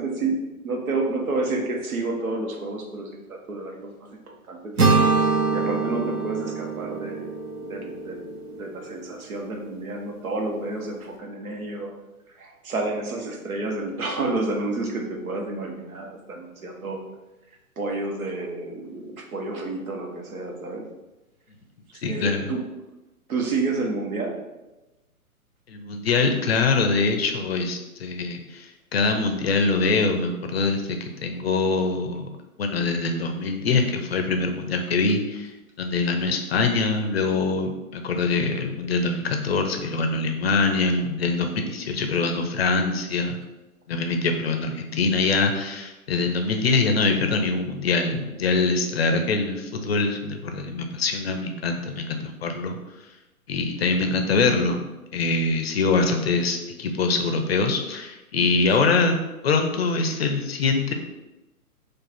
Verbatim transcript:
Sí, no te, no te voy a decir que sigo todos los juegos, pero sí trato de ver los más importantes. Y aparte no te puedes escapar de, de, de, de la sensación del mundial, ¿no? Todos los medios se enfocan en ello, salen esas estrellas en todos los anuncios que te puedas imaginar, hasta anunciando pollos de pollo frito, lo que sea, ¿sabes? Sí, claro. ¿Tú, tú sigues el mundial? El mundial, claro, de hecho, este, cada mundial lo veo, me acuerdo desde que tengo, bueno, desde el dos mil diez, que fue el primer mundial que vi, donde ganó España, luego me acuerdo que el mundial dos mil catorce, que lo ganó Alemania, el mundial dos mil dieciocho que lo ganó Francia, dos mil veintidós que lo ganó Argentina, ya desde el dos mil diez ya no me pierdo ningún mundial. mundial este, la verdad que el fútbol es un deporte que me apasiona, me encanta, me encanta jugarlo y también me encanta verlo. Eh, sigo bastantes equipos europeos y ahora pronto es el siguiente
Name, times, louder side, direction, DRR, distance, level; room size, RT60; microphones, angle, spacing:
voice 1, 0.0-4.7 5.2-11.9 12.3-17.0 17.8-20.9 21.9-22.7 23.3-24.4 58.8-58.9, right 3 dB, 70° right, 1 dB, 1.1 m, -30 dB
sound 1, 4.8-8.8, right 4 dB, 90° right, 0.9 m, -24 dB
voice 2, 22.0-22.5 25.7-32.3 32.6-35.5 35.8-43.4 43.9-52.8 53.5-60.9, left 3 dB, 45° left, 5 dB, 0.6 m, -24 dB
4.6 x 2.5 x 4.4 m, 1.0 s
figure-of-eight pair, 130°, 44 cm